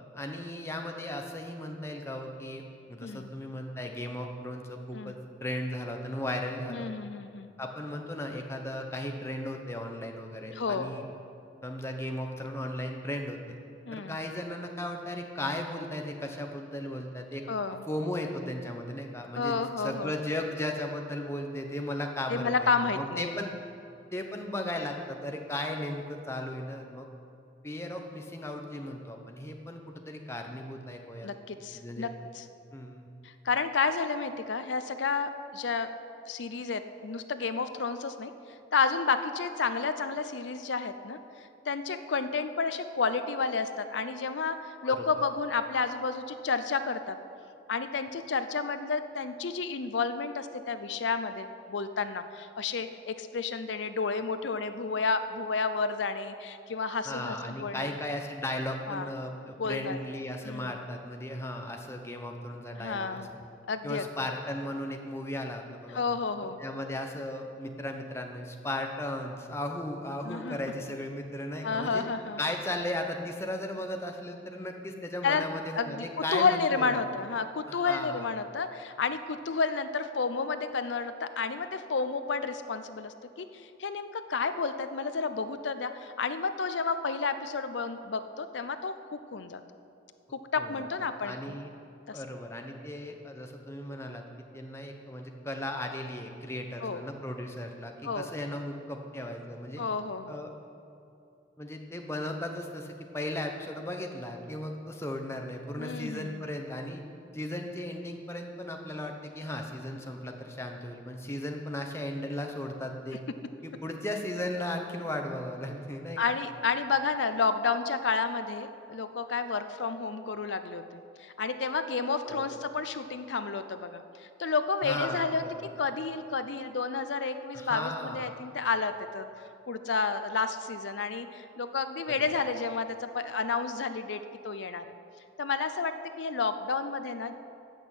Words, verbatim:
आणि यामध्ये असंही म्हणता येईल का हो, की हं. जसं तुम्ही म्हणताय गेम ऑफ थ्रोन्सचं हं. खूपच ट्रेंड झाला होता आणि व्हायरल झालं हं, होतं. हं, हं, हं. आपण म्हणतो ना एखादं काही ट्रेंड होते ऑनलाईन वगैरे हो. आणि समजा game of throne online trend होते. तर हं. काही जणांना काय वाटतं, अरे काय बोलतायत हे, कशाबद्दल बोलतायत? एक हं. फोमो येतो त्यांच्यामध्ये नाही का? हो, म्हणजे हो, हो. सगळं जग ज्याच्याबद्दल बोलते ते मला का ते बरं मला माहीत का नाही? मग माहीत ते नाही? पण ते पण बघायला लागतात. अरे काय नेमकं चालू आहे ना? मग फिअर ऑफ मिसिंग आउट जे म्हणतो आपण, हे पण कुठेतरी कारणीभूत आहे का हो याला? नक्कीच, म्हणजे नक्कीच. हं. कारण काय झालं माहिती आहे का, ह्या सगळ्या ज्या सीरीज आहेत, नुसतं गेम ऑफ थ्रोन्सच नाही, तर अजून बाकीचे चांगल्या-चांगल्या सीरीज ज्या आहेत ना, त्यांचे कंटेंट पण असे क्वालिटीवाले असतात आणि जेव्हा लोकं बरोबर. बघून आपल्या आजूबाजूची चर्चा करतात आणि त्यांच्या चर्चामधलं त्यांची जी इन्व्हॉल्वमेंट असते त्या विषयामध्ये बोलताना, असे एक्सप्रेशन देणे, डोळे मोठे होणे, भुवया भुवया वर जाणे किंवा हां हसून-हसून आणि बोलणे. काही-काही असे डायलॉग हां, पण अ, बोलतात. फ्रेंडली असे हं. मारतात. म्हणजे हां, असं गेम ऑफ थ्रोनचा डायलॉग हां. असेल अगदी, किंवा अगदी. स्पार्टन म्हणून एक मूव्ही आला होता बघा. हो, हो, तर हो. त्यामध्ये असं मित्रा-मित्रांमध्ये स्पार्टन्स, आहू, आहू करायचे सगळे मित्र नाही का. हां, हां, म्हणजे हां, हां. काय चाललंय आता तिसरा जर बघत असेल तर नक्कीच त्याच्या त्यात मनामध्ये होतं, अगदी "अरे काय कुतूहल निर्माण म्हणतोय?" होतं. हां, कुतूहल निर्माण हां. होतं आणि कुतूहल नंतर फोमोमध्ये कन्व्हर्ट होतं आणि मग ते फोमो पण रिस्पॉन्सिबल असतो, की हे नेमकं काय बोलतायत मला जरा बघू तर द्या आणि मग तो जेव्हा पहिला एपिसोड बन बघतो तेव्हा तो हूक होऊन जातो. हुक्ड अप होऊन म्हणतो ना जातो आपण एकदम आणि तसं. बरोबर आणि ते अ, जसं तुम्ही म्हणालात, की त्यांना एक म्हणजे कला आलेली आहे हो, क्रिएटर्सला ना, प्रोड्युसरला, की हो. कसं यांना हुक अप ठेवायचं. म्हणजे हो, हो, अ, हो. म्हणजे ते बनवतातच तसं, की पहिला एपिसोड बघितला, की मग तो सोडणार नाही पूर्ण हं, हं. सीझनपर्यंत आणि सीझनच्या एंडिंगपर्यंत पण आपल्याला वाटतं, की हां, सीझन संपला तर शांत होईल. पण सीझन पण अशा एंडला सोडतात ते, की पुढच्या सीझनला आणखीन वाट बघावी लागते नाही का? आणि आणि बघा ना, लॉकडाऊनच्या काळामध्ये लोकं काय वर्क फ्रॉम होम करू लागले होते आणि तेव्हा गेम ऑफ हो. थ्रोन्सचं पण शूटिंग थांबलं होतं बघा. तर लोकं वेडे हां, झाले होते, की बरोबर. कधी येईल, कधी येईल? दोन हजार एकवीस-बावीस मध्ये आय हां. थिंक ते आलं त्याचं पुढचा लास्ट सीझन आणि लोकं अगदी वेडे बरोबर. झाले जेव्हा त्याचं प अनाउन्स झाली डेट, की तो येणार आहे. तर मला असं वाटतं, की हे लॉकडाऊनमध्ये ना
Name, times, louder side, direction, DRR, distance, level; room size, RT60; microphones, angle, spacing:
voice 1, 0.0-2.6 2.9-6.9 7.6-11.1 11.6-13.6 13.9-17.4 17.9-23.5 24.1-27.1 27.6-31.3 31.7-32.1 32.7-33.1 44.8-45.1 57.0-63.3 63.8-66.0 66.6-72.0 72.4-77.1 77.7-78.3 90.6-90.9 91.2-91.7 92.1-99.8 100.3-100.5 101.6-107.0 107.3-113.2 113.6-116.4 122.2-122.4 124.8-125.7 127.5-128.3 132.1-132.3, left 1 dB, 15° left, 3 dB, 1.0 m, -36 dB
voice 2, 6.7-7.5 10.5-10.9 13.9-14.2 17.5-17.8 19.4-20.1 22.3-23.3 31.2-32.1 32.3-32.5 33.2-35.9 36.3-38.3 38.7-41.2 41.7-47.2 47.7-57.9 58.9-59.1 59.6-60.0 60.4-60.7 62.8-63.3 63.7-64.1 65.9-66.6 70.2-70.6 71.6-72.4 75.2-75.4 75.7-76.0 76.3-89.6 90.3-91.5 92.1-92.2 96.8-97.0 98.0-98.3 99.8-100.4 105.8-106.4 116.2-125.4 125.8-129.3 129.7-134.9 135.4-137.3, left 4 dB, 80° left, 11 dB, 0.6 m, -31 dB
14.5 x 6.2 x 9.1 m, 2.6 s
head